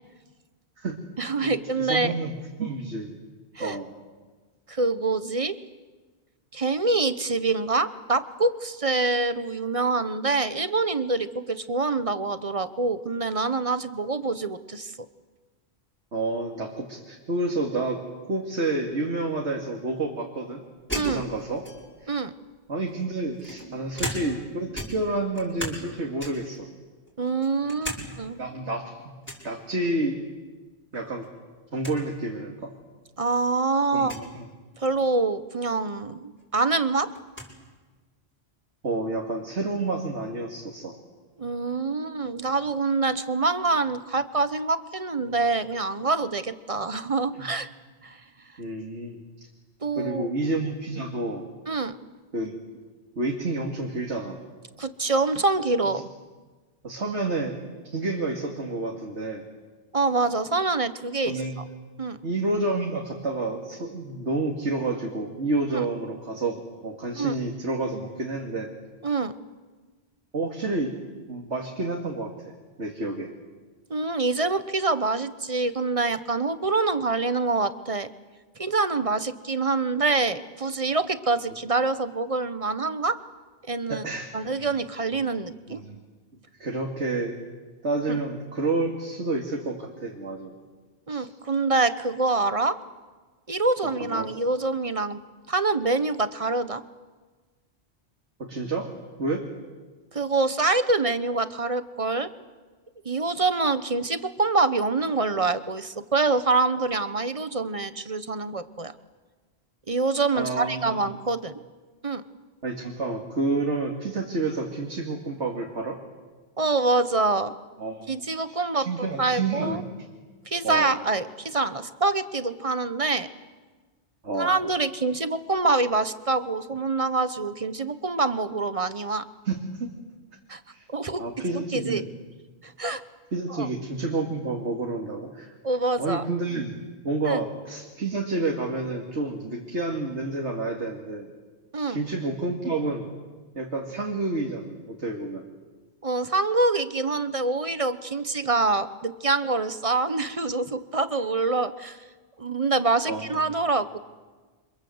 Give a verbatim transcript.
왜 근데 써먹는 품목이지. 어, 그 뭐지? 개미 집인가? 납국새로 유명한데 일본인들이 그렇게 좋아한다고 하더라고. 근데 나는 아직 먹어보지 못했어. 어, 낙곱새. 그래서 낙곱새 유명하다 해서 먹어봤거든? 부산 응, 가서. 응, 아니, 근데 나는 솔직히 왜 특별한 건지는 솔직히 모르겠어. 음, 낙, 낙, 낙지 약간 전골 느낌이랄까? 아, 음, 별로 그냥 아는 맛? 어, 약간 새로운 맛은 아니었었어. 음, 나도 근데 조만간 갈까 생각했는데 그냥 안 가도 되겠다. 음, 그리고 또, 이재모 피자도 응, 그 웨이팅이 엄청 길잖아. 그치, 엄청 길어. 서면에 두 개가 있었던 것 같은데 어, 맞아. 서면에 두 개 있어. 저는 응, 일 호점인가 갔다가 서- 너무 길어가지고 응, 이 호점으로 가서 어, 응, 간신히 들어가서 먹긴 했는데 응. 어, 확실히 맛있긴 했던 것 같아 내 기억에. 음, 이재모 피자 맛있지. 근데 약간 호불호는 갈리는 것 같아. 피자는 맛있긴 한데, 굳이 이렇게까지 기다려서 먹을 만한가? 에는 약간 의견이 갈리는 느낌? 맞아. 그렇게 응, 따지면 그럴 수도 있을 것 같아. 맞아. 응. 근데 그거 알아? 어떤 일 호점이랑 거? 이 호점이랑 파는 메뉴가 다르다. 어, 진짜? 왜? 그거 사이드 메뉴가 다를걸? 이 호점은 김치볶음밥이 없는 걸로 알고 있어. 그래서 사람들이 아마 일 호점에 줄을 서는 걸 거야. 이 호점은 자리가 아, 많거든. 응. 아니 잠깐만. 그러면 피자집에서 김치볶음밥을 팔아? 어, 맞아. 어, 김치볶음밥도 신기하, 신기하네. 팔고, 피자, 어, 아니, 피자란다. 스파게티도 파는데, 어. 사람들이 김치볶음밥이 맛있다고 소문나가지고 김치볶음밥 먹으러 많이 와. 아, 웃기- 웃기지? 피자집에, 어, 피자집에 김치볶음밥 먹으러 온다고? 어, 아니, 맞아. 근데 응, 뭔가 피자집에 가면은 좀 느끼한 냄새가 나야 되는데, 응. 김치볶음밥은 약간 상극이잖아, 어떻게 보면. 어, 상극이긴 한데, 오히려 김치가 느끼한 거를 싹 내려줘서 나도 몰라. 근데 맛있긴 아, 하더라고.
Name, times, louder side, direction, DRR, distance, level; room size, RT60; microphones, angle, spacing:
voice 1, 1.2-2.2 3.6-3.8 4.7-5.6 6.5-14.9 20.9-21.3 22.1-22.3 27.2-28.4 33.2-34.1 34.8-37.1 41.4-47.7 48.0-48.2 49.8-50.3 51.7-52.0 54.8-56.0 59.9-61.3 62.0-62.2 65.7-65.8 67.2-67.4 69.0-69.3 73.9-78.1 78.6-83.2 83.7-84.0 84.3-85.8 88.1-88.2 91.1-92.8 93.5-95.2 95.5-96.8 100.1-102.3 103.0-108.9 109.9-111.6 112.0-112.2 116.6-117.5 118.1-119.8 120.5-123.3 124.4-129.2 130.5-130.6 130.9-132.0 132.6-133.0 133.5-133.7 135.6-136.2 137.3-137.4 141.7-142.0 146.0-152.0 152.4-154.0, right 3 dB, 35° right, 13 dB, 1.0 m, -25 dB
voice 2, 1.8-2.3 2.6-3.2 3.6-3.9 16.1-20.6 21.1-21.6 22.0-22.1 22.7-26.8 28.0-28.9 29.4-30.2 30.9-31.3 31.7-32.7 33.9-34.5 38.8-41.0 41.9-42.2 48.6-49.5 50.0-51.5 52.3-52.6 53.2-54.4 56.8-57.6 57.8-59.5 61.3-61.6 62.2-68.7 70.3-71.0 71.3-73.3 83.9-84.7 85.7-86.0 86.6-87.4 87.8-90.5 91.1-91.3 94.0-94.3 98.4-98.9 99.2-99.5 110.3-111.0 112.6-116.0 117.8-118.1 118.5-119.9 120.6-120.9 124.2-124.5 129.4-129.9 130.7-130.9 131.2-132.0 133.3-135.5 136.0-141.3 141.9-143.1 143.5-145.4 153.1-153.4, right 2 dB, 85° right, 1 dB, 2.7 m, -29 dB
sound 1, 20.9-22.1 22.9-24.5 24.7-25.9 26.2-26.6 27.1-28.0 28.4-28.5 29.2-29.5 30.9-31.3 31.5-31.6 31.8-32.0 32.8-32.9 34.0-34.3 35.9-36.0 36.4-37.5, equal, 10° left, 6.5 m, -36 dB
29.0 x 26.0 x 7.9 m, 1.4 s
omnidirectional pair, 1.1 m